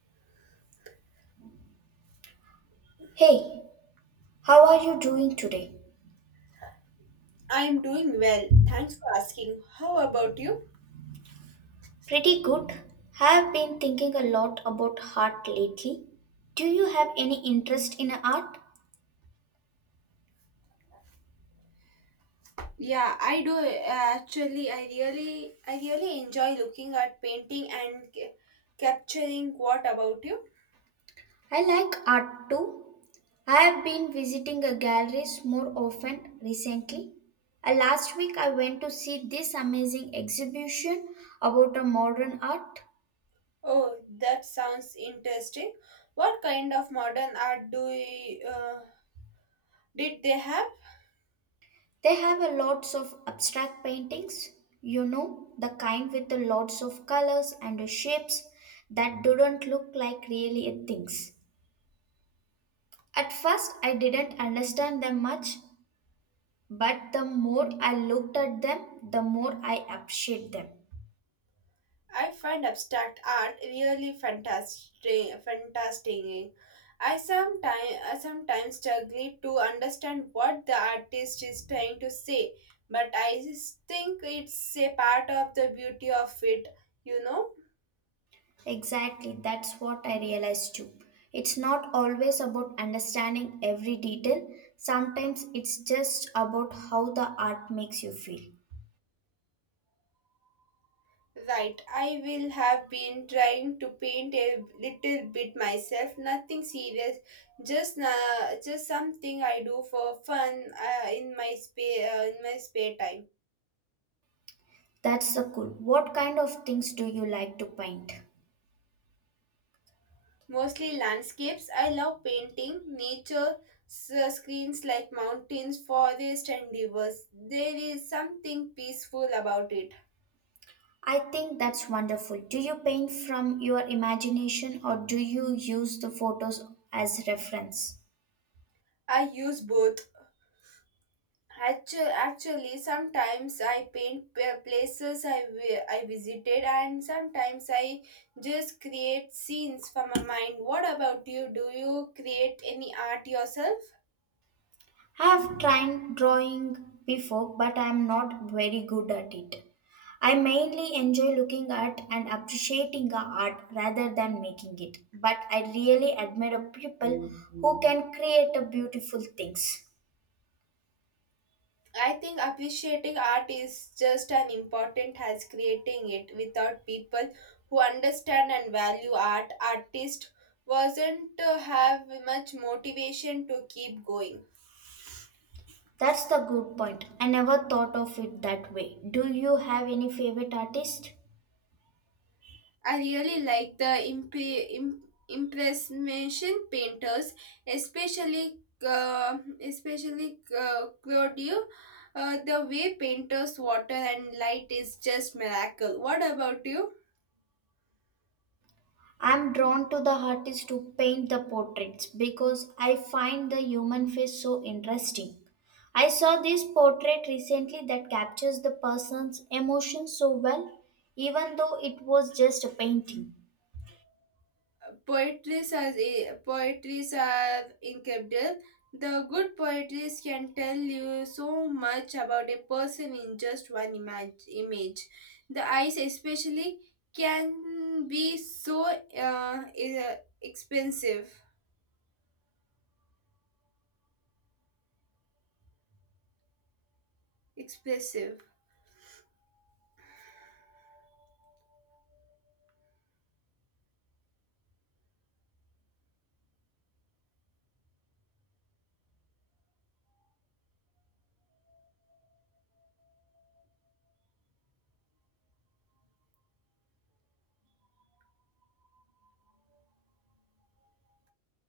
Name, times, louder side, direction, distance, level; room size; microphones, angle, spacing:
voice 1, 3.2-3.7 4.4-5.8 8.5-8.7 11.0-11.5 12.1-16.1 16.6-18.6 31.5-32.9 33.5-37.1 37.6-42.7 52.0-54.5 54.8-61.3 63.1-65.6 66.7-70.8 88.7-90.9 91.3-98.5 115.0-118.2 131.0-137.9 155.2-159.6 159.9-169.8 186.0-191.1 192.5-192.6 209.2-215.4 215.9-220.8 221.2-223.4, right 6 dB, 65° right, 1.0 m, -28 dB
voice 2, 7.5-10.6 22.6-28.3 28.8-30.4 43.6-48.9 49.9-51.0 72.1-82.5 82.9-86.6 87.1-87.5 101.4-113.2 120.5-123.6 124.1-130.0 139.1-140.2 141.5-153.8 171.9-180.2 180.7-184.4 184.8-185.3 192.8-195.0 195.3-198.5 198.8-206.9 224.8-228.6 228.9-236.8 237.1-241.3 247.7-248.4 249.1-249.2 250.0-250.5 250.9-251.0, right 4 dB, 20° right, 0.7 m, -30 dB
6.8 x 3.0 x 2.3 m
omnidirectional pair, 1.4 m